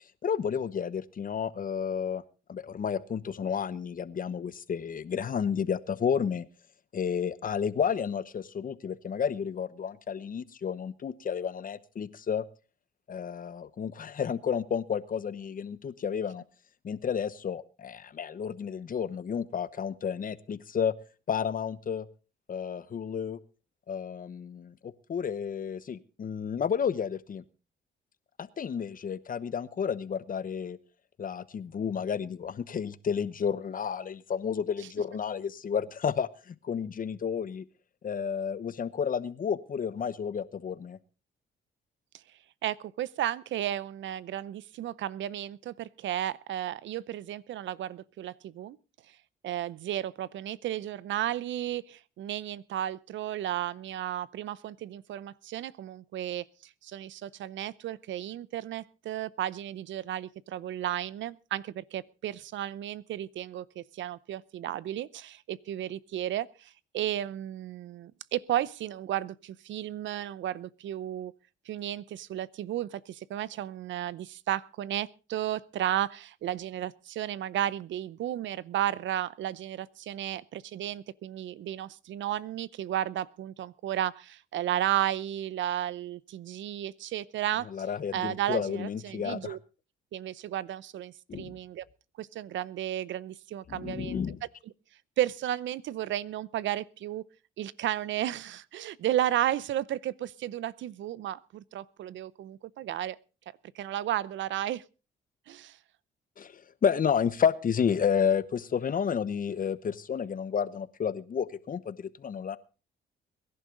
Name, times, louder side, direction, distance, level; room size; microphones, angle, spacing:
voice 1, 0.2-2.2 2.5-6.4 6.9-12.4 13.1-16.4 16.8-20.9 21.3-22.1 22.5-23.4 23.9-27.4 28.4-30.8 31.2-37.6 38.0-41.0 87.7-89.6 91.3-91.5 93.7-94.4 106.4-112.6, left 7 dB, 45° left, 1.0 m, -31 dB
voice 2, 42.6-48.8 49.1-49.2 49.4-71.3 71.7-87.7 88.1-89.6 90.1-91.9 92.2-94.2 95.2-97.2 97.6-103.2 103.7-104.8 105.5-105.8, right 12 dB, 70° right, 0.6 m, -33 dB
22.0 x 11.0 x 3.8 m
cardioid pair, 90°, 20 cm